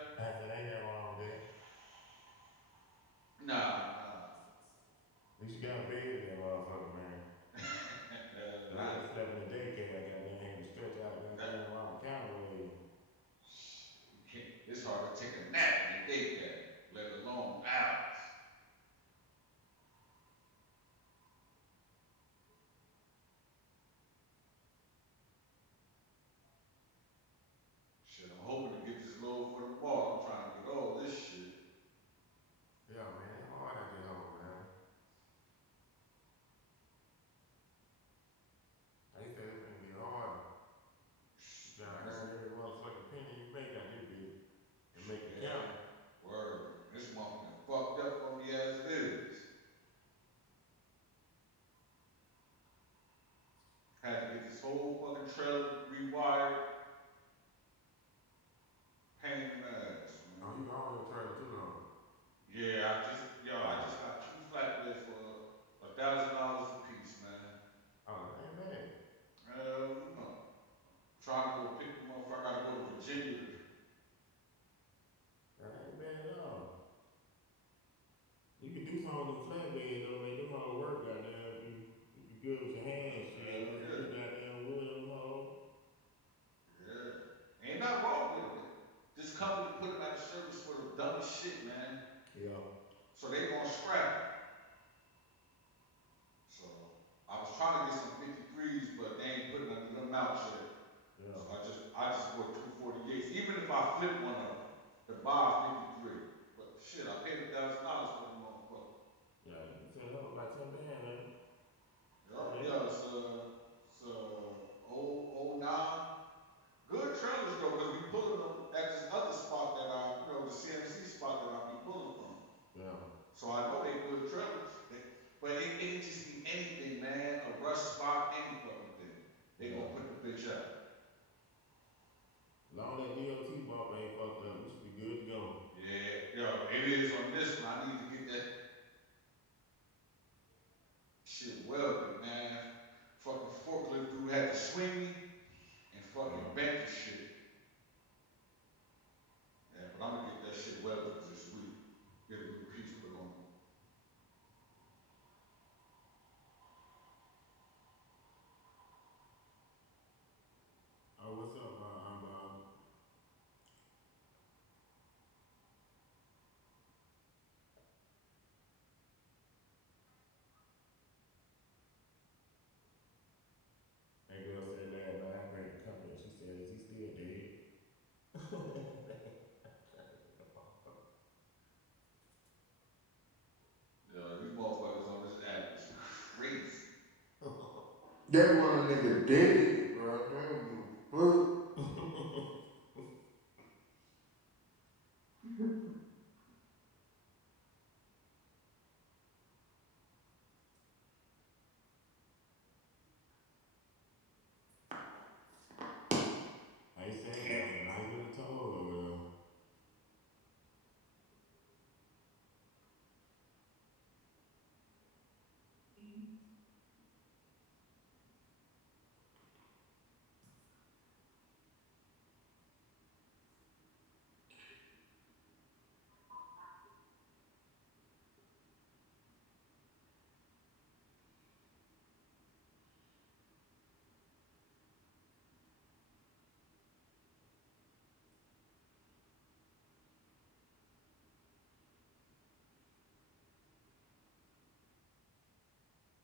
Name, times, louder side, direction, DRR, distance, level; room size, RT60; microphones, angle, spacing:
voice 1, 0.2-1.4 5.4-7.3 8.7-12.8 32.9-34.7 39.1-40.4 41.8-44.3 44.9-45.7 60.4-61.8 63.6-63.9 68.1-68.9 75.6-76.7 78.6-81.9 82.1-85.5 92.3-92.6 101.2-101.5 109.4-111.3 112.4-112.8 122.7-123.0 129.6-129.9 132.7-135.6 146.2-146.5 161.2-162.6 174.3-177.5 178.3-179.3 179.9-180.0 180.8-180.9 187.4-187.7 191.8-192.5 192.9-193.1 207.0-209.3 226.1-226.4, left 2 dB, 35° left, -2 dB, 0.6 m, -45 dB
voice 2, 1.6-2.2 3.4-4.3 7.5-9.0 11.4-11.5 13.4-18.3 28.0-31.5 41.4-42.2 44.9-45.7 46.2-49.4 54.0-56.6 59.2-60.6 62.5-65.4 65.8-67.5 69.4-70.3 71.2-73.4 83.4-84.1 86.7-87.2 87.6-88.6 89.2-92.0 93.2-94.2 96.5-96.9 97.3-100.6 101.4-104.7 105.1-106.2 106.6-108.8 112.2-113.5 113.9-116.1 116.9-122.3 123.3-125.0 125.4-129.1 129.6-130.6 135.7-138.4 141.3-142.7 142.9-145.1 145.5-147.2 149.7-151.7 152.3-153.3 156.6-156.7 184.1-186.9, right 1 dB, 75° right, -6 dB, 1.2 m, -40 dB
voice 3, 188.3-191.5 195.4-195.7 205.1-205.2 207.4-207.9 216.0-216.3 226.3-226.7, right 1 dB, 20° right, -4 dB, 0.5 m, -31 dB
3.8 x 2.5 x 3.3 m, 1.3 s
wide cardioid pair, 165°, 41 cm